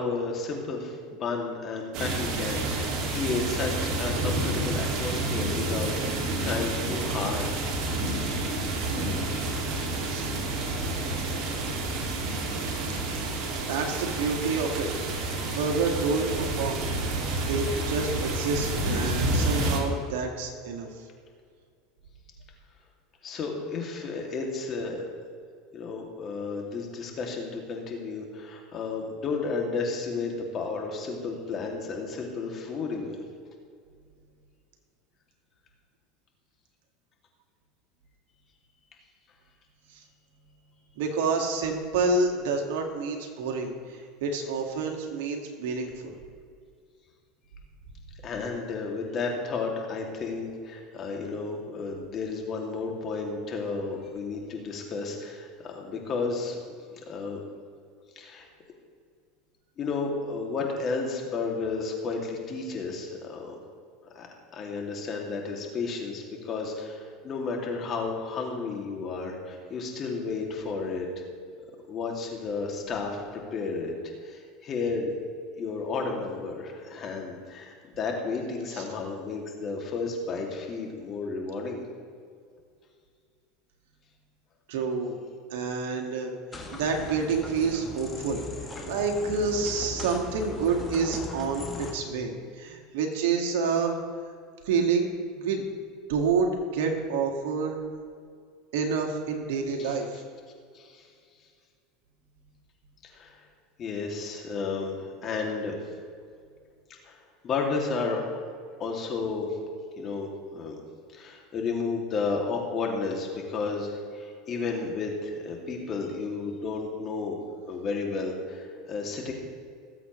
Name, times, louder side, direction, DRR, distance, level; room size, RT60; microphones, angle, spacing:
voice 1, 0.0-7.5 23.2-25.0 25.7-33.2 48.2-56.6 57.0-57.4 58.2-58.5 59.8-63.6 64.1-64.3 64.5-71.1 71.9-73.2 73.5-74.0 74.2-75.1 75.6-81.8 99.8-100.0 100.7-101.0 103.1-103.3 103.8-105.7 107.1-107.2 107.4-108.2 108.8-109.5 110.0-110.8 111.1-117.4 117.6-119.3, left 4 dB, 40° left, 0 dB, 2.4 m, -32 dB
sound 1, 1.9-19.8, right 2 dB, 55° right, 2.3 m, -29 dB
voice 2, 13.6-16.9 17.3-20.9 39.9-40.0 41.0-46.2 78.7-78.8 84.7-85.2 85.5-88.4 88.8-94.0 94.7-95.1 95.4-95.7 96.1-97.8 98.7-100.2, right 4 dB, 75° right, 2 dB, 1.9 m, -28 dB
sound 2, 86.5-91.9, left 3 dB, 15° left, 1.8 m, -39 dB
19.0 x 8.0 x 3.2 m, 2.2 s
supercardioid pair, 110°, 0 cm